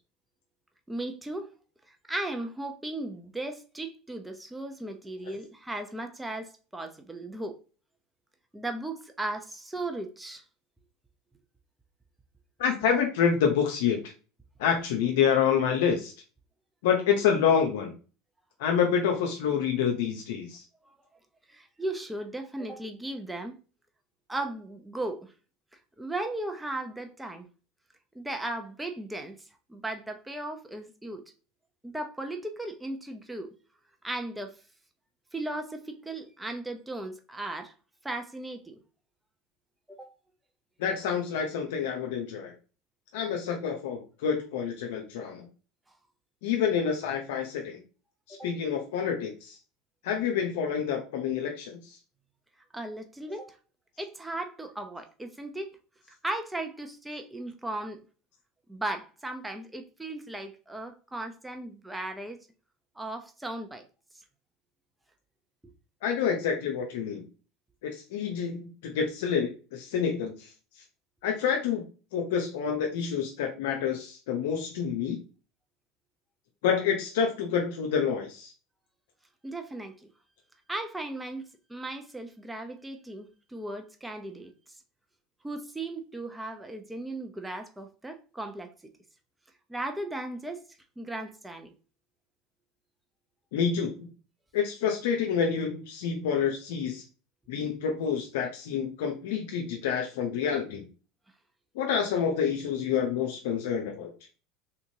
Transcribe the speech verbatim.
Me too. I am hoping they stick to the source material as much as possible, though. The books are so rich. I haven't read the books yet. Actually, they are on my list, but it's a long one. I'm a bit of a slow reader these days. You should definitely give them a go when you have the time. They are a bit dense, but the payoff is huge. The political intrigue and the f- philosophical undertones are fascinating. That sounds like something I would enjoy. I'm a sucker for good political drama, even in a sci fi setting. Speaking of politics, have you been following the upcoming elections? A little bit. It's hard to avoid, isn't it? I try to stay informed, but sometimes it feels like a constant barrage of sound bites. I know exactly what you mean. It's easy to get silly, cynical. I try to focus on the issues that matters the most to me, but it's tough to cut through the noise. Definitely. I find mys- myself gravitating towards candidates who seem to have a genuine grasp of the complexities rather than just grandstanding. Me too. It's frustrating when you see policies being proposed that seem completely detached from reality. What are some of the issues you are most concerned about?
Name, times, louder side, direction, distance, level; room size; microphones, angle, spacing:
voice 1, 0.9-1.5 1.9-7.5 8.5-10.4 21.5-23.6 24.3-25.2 26.0-27.5 28.1-29.4 29.7-31.2 31.8-33.5 34.0-34.5 35.3-37.7 38.0-38.7 39.9-40.1 48.3-48.5 52.7-53.6 54.0-55.7 56.1-58.0 58.7-62.4 63.0-63.8 79.4-79.9 80.7-81.4 81.7-84.5 85.4-88.7 89.7-90.6 91.0-91.7, right 2 dB, 10° right, 0.6 m, -36 dB
voice 2, 12.6-14.1 14.6-16.1 16.8-17.9 18.6-20.6 40.8-42.5 43.1-45.5 46.4-47.8 48.3-49.6 50.0-52.0 66.0-67.3 67.8-70.5 71.2-71.8 72.1-75.2 76.6-78.5 93.5-93.9 94.5-97.0 97.5-100.8 101.7-104.1, left 7 dB, 80° left, 0.7 m, -28 dB
3.6 x 2.9 x 2.7 m
supercardioid pair, 105°, 0 cm